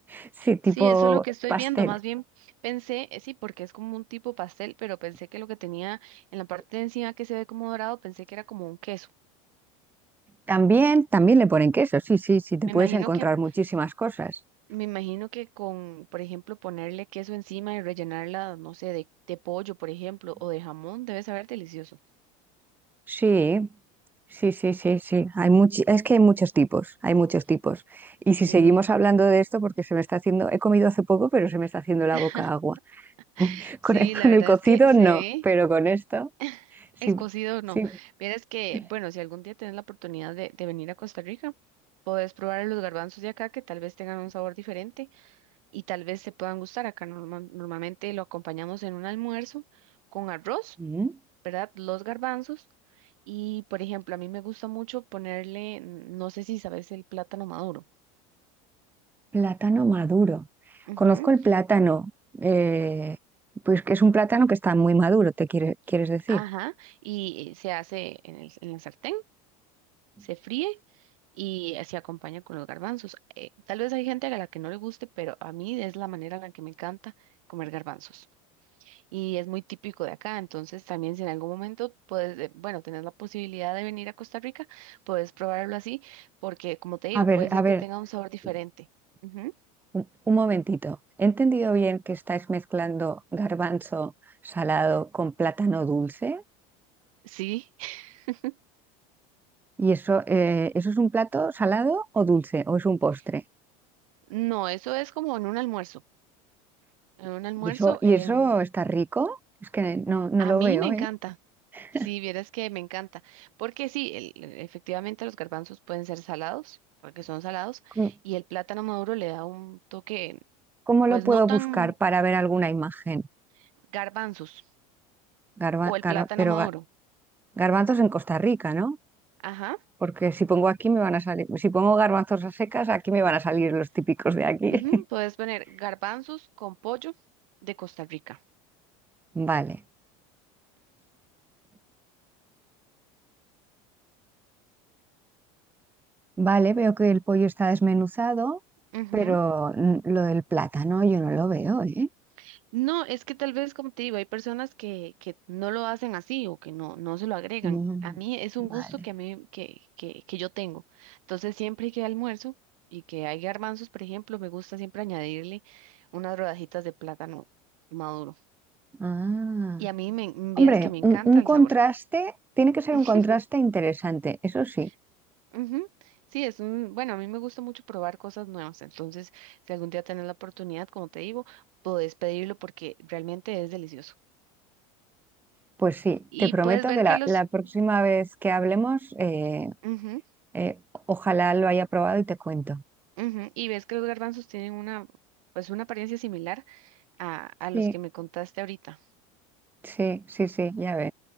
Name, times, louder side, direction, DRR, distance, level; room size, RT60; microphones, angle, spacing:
voice 1, 0.1-1.2 1.5-1.9 10.5-14.4 23.1-23.7 24.3-32.7 33.4-36.3 37.1-37.2 37.8-37.9 38.7-38.8 50.8-51.2 59.3-60.4 61.0-62.1 62.4-63.2 63.7-66.4 87.1-87.8 89.9-94.1 94.4-96.4 99.8-103.4 107.6-109.4 109.7-111.1 111.7-112.1 118.0-118.1 120.9-123.2 125.6-126.7 127.6-129.0 130.0-135.0 139.3-139.8 146.4-148.6 149.1-152.1 157.6-158.1 158.7-158.8 169.0-169.8 170.6-174.9 185.8-189.7 190.5-190.8 191.1-192.8 197.7-197.9 199.8-201.1, right 4 dB, 10° right, 1.0 m, -23 dB
voice 2, 0.8-9.1 12.7-13.3 14.7-22.0 28.4-28.8 32.1-32.5 33.4-35.4 36.4-41.5 42.1-45.4 45.7-49.6 50.1-50.8 51.4-52.6 53.3-57.8 60.9-61.3 66.3-69.2 70.3-70.8 71.4-77.1 77.5-78.2 78.8-88.9 89.2-89.5 97.2-98.5 104.3-106.0 107.2-108.5 110.1-111.4 112.0-116.8 117.0-120.4 121.1-121.9 123.6-124.6 125.8-126.8 129.4-129.8 134.7-137.1 137.6-138.4 148.9-149.4 152.4-162.5 162.9-167.4 167.9-168.3 169.8-171.7 172.9-173.2 175.5-184.1 186.3-187.4 189.8-190.2 193.2-195.1 195.5-199.0, right 21 dB, 80° right, 6.2 m, -33 dB
open air
cardioid pair, 165°, 17 cm